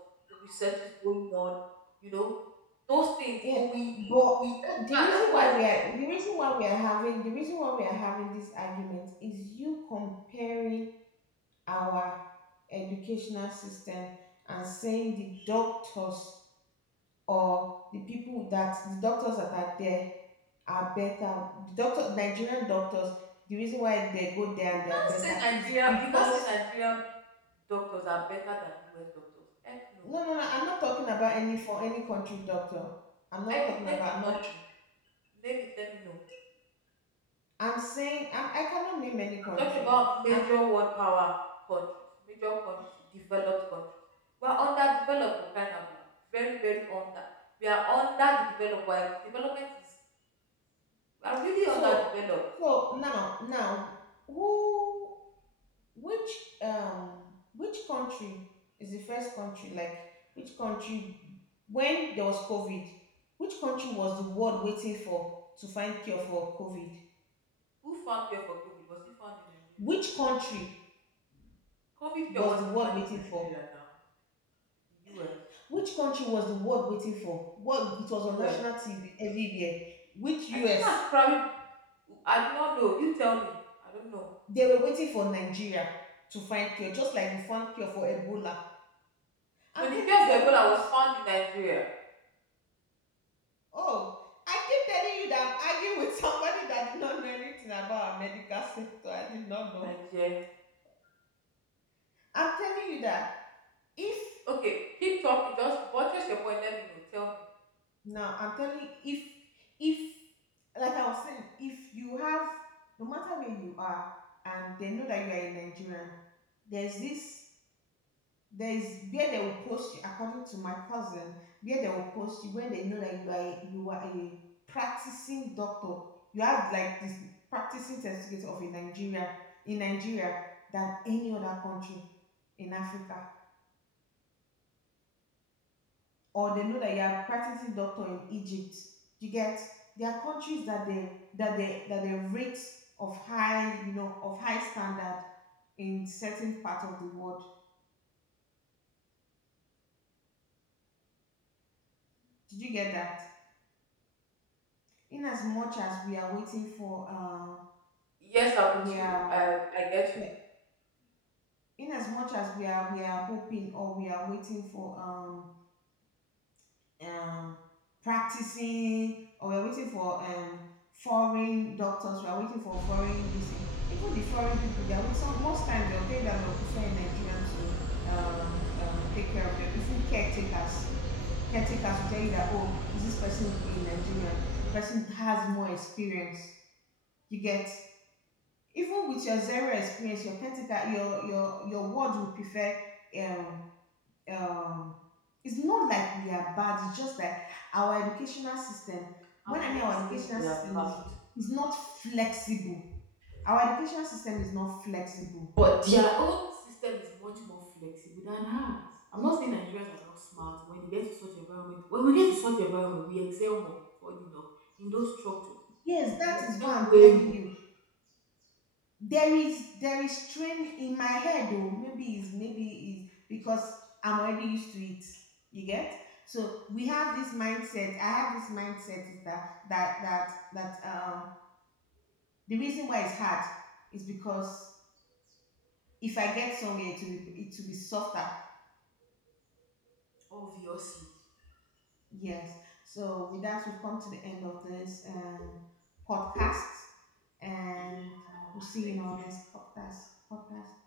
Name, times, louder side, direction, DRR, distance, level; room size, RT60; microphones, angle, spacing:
voice 1, 1.0-1.6 2.0-2.3 2.9-3.9 4.4-5.8 24.9-27.0 27.7-29.0 29.6-30.1 33.5-34.0 34.2-34.3 35.4-36.1 39.4-41.3 41.7-41.8 42.4-42.8 43.3-43.8 44.4-45.8 46.3-47.2 47.6-49.0 49.3-49.6 51.2-52.4 67.8-68.4 68.9-69.3 72.0-72.6 72.8-72.9 73.4-73.6 75.1-75.3 78.3-78.6 80.8-81.4 82.2-83.5 83.9-84.3 89.8-91.8 99.7-100.4 104.6-104.7 105.0-107.3 158.3-160.3 199.5-201.0 205.6-206.4 206.8-207.9 208.2-208.8 209.1-211.0 211.3-213.7 214.0-214.4 214.8-215.3 216.3-217.3 240.3-241.0 246.4-246.5 247.8-248.0 248.3-249.0, right 3 dB, 65° right, -1 dB, 0.7 m, -28 dB
voice 2, 3.9-4.4 4.8-10.9 11.7-12.2 12.7-14.1 14.5-16.3 17.3-17.7 17.9-20.1 20.7-23.1 23.5-26.5 30.0-32.9 33.3-34.4 36.3-36.4 37.6-39.9 40.3-40.4 51.7-52.0 52.6-53.9 54.3-55.1 56.0-56.4 56.6-58.4 58.8-59.9 60.4-61.3 61.7-62.9 63.4-65.3 65.6-66.9 69.8-70.7 72.3-73.5 75.1-79.8 80.1-80.9 84.5-85.9 86.3-88.6 89.7-90.8 93.7-94.1 94.5-99.9 102.3-103.3 104.0-104.3 108.0-109.2 109.8-110.0 110.7-112.5 113.0-114.0 114.4-116.1 116.7-117.4 118.5-121.4 121.6-124.4 124.7-126.0 126.3-127.1 127.5-129.3 129.7-130.4 130.7-132.0 132.6-133.2 136.3-138.8 139.2-139.7 140.0-142.7 143.0-145.2 145.8-147.4 152.5-153.1 155.1-157.6 158.7-159.4 160.1-160.3 161.8-165.5 167.0-167.6 168.0-170.6 171.0-173.6 173.9-177.8 178.0-180.8 181.5-186.5 187.3-187.8 188.7-192.8 193.1-193.6 194.3-194.9 195.4-199.1 199.5-201.1 201.4-202.8 203.4-205.5 207.4-207.5 215.9-217.5 219.0-223.0 223.3-223.7 224.0-225.2 225.5-231.3 232.5-233.5 233.9-234.7 236.0-238.3 242.1-242.5 242.9-245.6 246.1-246.6 247.4-248.2 248.5-249.4 249.8-250.0 250.3-250.7, left 2 dB, 30° left, -2 dB, 0.5 m, -33 dB
sound 1, 172.7-184.8, equal, 50° right, 1.1 m, -33 dB
2.5 x 2.2 x 2.3 m, 0.82 s
cardioid pair, 90°, 30 cm